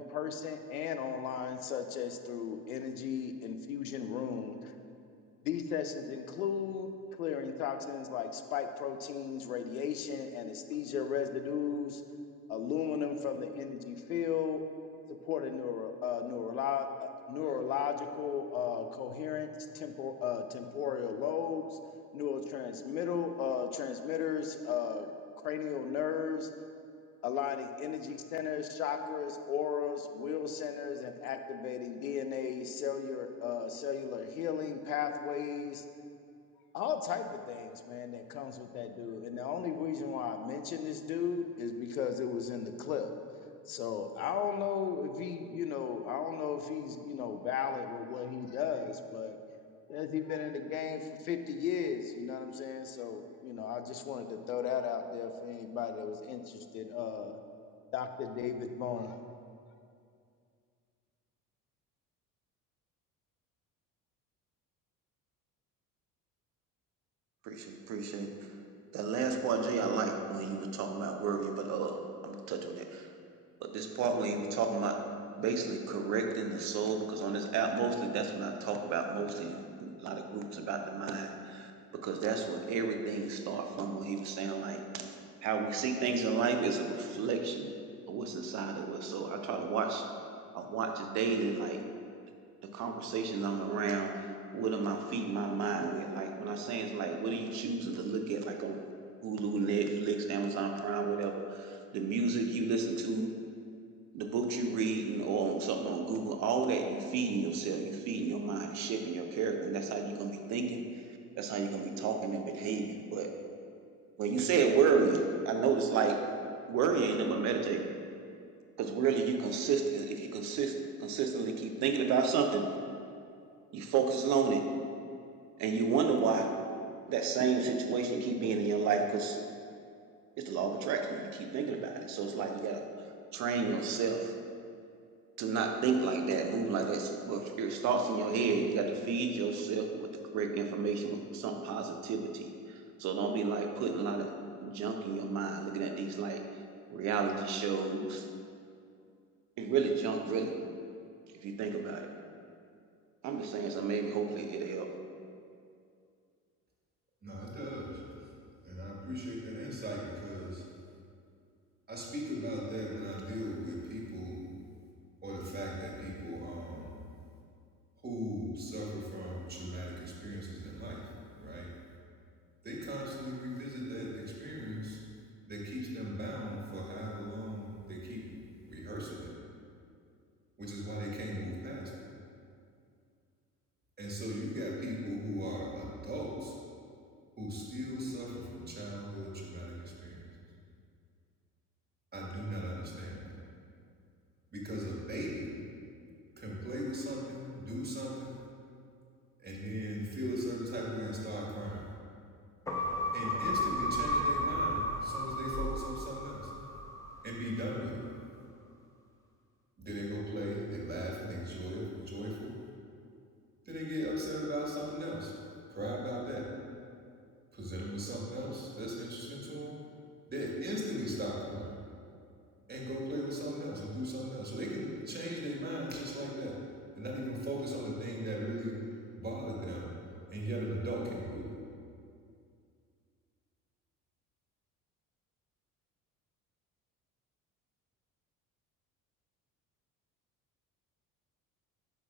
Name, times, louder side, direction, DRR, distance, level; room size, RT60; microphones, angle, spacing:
voice 1, 0.0-4.7 5.4-6.9 7.2-12.0 12.5-14.6 15.2-21.8 22.1-25.1 25.4-26.5 27.2-35.8 36.7-43.1 43.7-49.4 49.9-57.4 57.9-59.2, left 8 dB, 70° left, 8 dB, 0.6 m, -35 dB
voice 2, 67.4-68.3 68.9-73.1 73.6-75.1 75.4-85.2 85.4-87.7 88.1-90.1 90.5-91.8 92.6-98.8 99.2-103.4 104.1-113.3 114.2-116.3 116.7-117.9 118.8-122.7 123.7-124.7 125.6-126.6 127.1-129.4 130.4-132.8 133.3-134.3 135.4-144.3 144.6-146.4 146.9-148.3 149.6-150.6 151.4-152.1 153.2-154.9, right 5 dB, 40° right, 5 dB, 0.7 m, -32 dB
voice 3, 157.2-158.3 158.6-160.6 161.9-164.4 165.2-166.9 168.0-171.7 172.6-175.0 175.5-179.3 180.6-181.9 184.0-186.5 187.4-190.2 192.1-193.4 194.5-195.5 196.4-198.3 199.4-201.8 203.1-206.5 207.2-208.0 209.8-212.5 213.6-215.3 215.7-216.4 217.5-219.8 220.3-221.7 222.7-226.5 227.0-228.7 229.2-229.9 230.3-231.5, equal, 20° right, -2 dB, 1.5 m, -38 dB
sound 1, 202.7-207.3 207.7-207.8, equal, 5° left, 0.5 m, -33 dB
9.7 x 6.1 x 2.4 m, 2.4 s
figure-of-eight pair, 60°, 46 cm